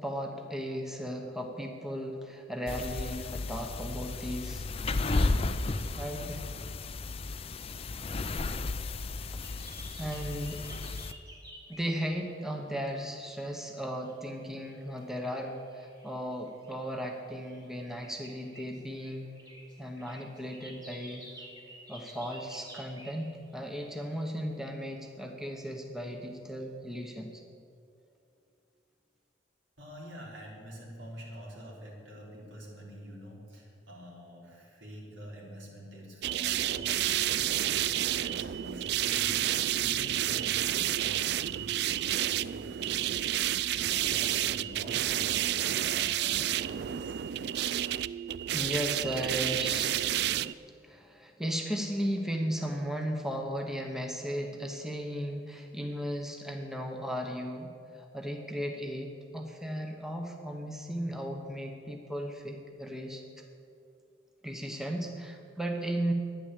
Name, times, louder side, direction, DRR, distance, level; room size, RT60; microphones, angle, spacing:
voice 1, 0.0-4.7 6.0-6.4 9.3-10.7 11.7-19.3 19.8-21.2 21.9-27.4 48.5-57.7 57.9-63.2 64.4-66.1, equal, 5° right, 2 dB, 1.0 m, -36 dB
sound 1, 2.7-11.1, left 3 dB, 30° left, 0.5 m, -33 dB
Hungary Meadow Morning Birds, 9.4-12.7 13.1-23.6 23.9-24.3, right 1 dB, 20° right, 2.4 m, -52 dB
voice 2, 29.8-47.1, equal, 90° right, -3 dB, 3.8 m, -47 dB
sound 2, 36.2-50.5, right 12 dB, 60° right, 0.3 m, -30 dB
11.5 x 10.0 x 7.6 m, 2.5 s
head